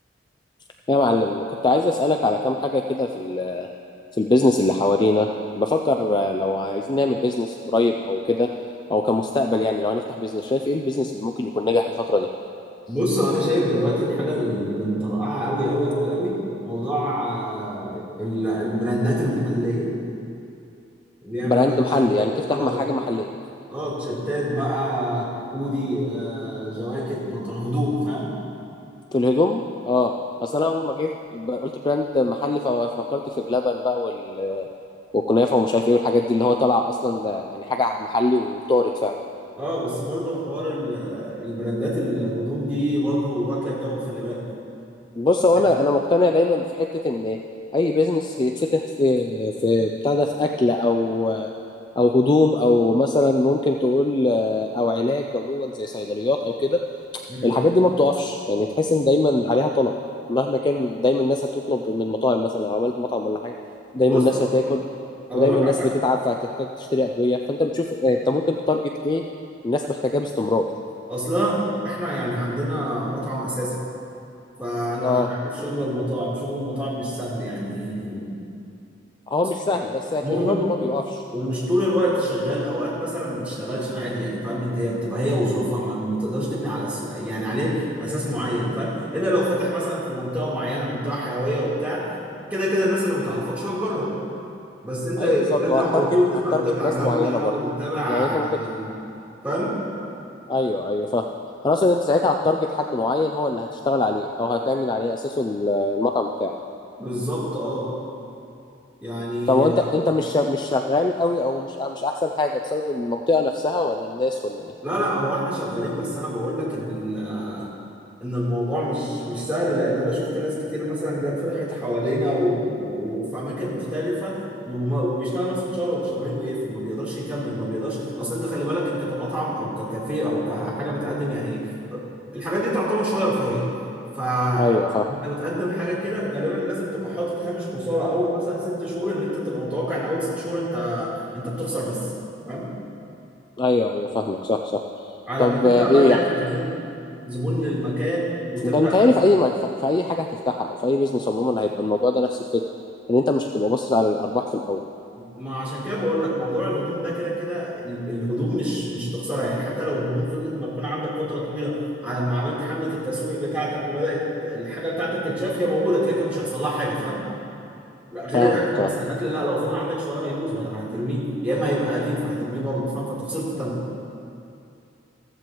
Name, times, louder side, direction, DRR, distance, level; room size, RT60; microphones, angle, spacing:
voice 1, 0.9-3.7 4.1-5.3 5.6-8.5 8.9-12.3 21.4-23.3 29.1-29.6 29.9-30.1 30.4-34.7 35.1-39.2 45.2-47.4 47.7-51.5 52.0-56.8 57.4-59.9 60.3-63.5 63.9-64.8 65.3-65.7 66.0-69.2 69.6-70.7 75.0-75.3 79.3-81.2 95.2-96.0 96.5-97.6 98.1-98.5 100.5-101.3 101.6-106.5 109.5-114.7 134.6-135.1 143.6-144.8 145.4-146.2 148.6-149.5 149.8-152.6 153.1-154.8 168.3-168.9, left 2 dB, 25° left, 3 dB, 0.4 m, -22 dB
voice 2, 12.9-16.4 16.6-19.9 21.2-22.8 23.7-25.3 25.5-28.3 39.6-44.4 57.3-57.5 64.0-64.4 65.3-65.9 71.1-73.7 74.6-78.3 79.7-79.8 80.2-80.6 81.3-92.0 92.5-94.1 94.8-98.9 99.4-99.7 107.0-107.9 109.0-109.7 114.8-117.7 118.2-124.4 124.6-131.6 131.9-132.0 132.3-133.6 134.1-134.7 135.2-142.0 142.5-142.7 145.3-146.7 147.3-148.9 155.2-167.2 168.1-173.8, equal, 10° right, -9 dB, 3.4 m, -26 dB
14.5 x 14.5 x 3.0 m, 2.6 s
head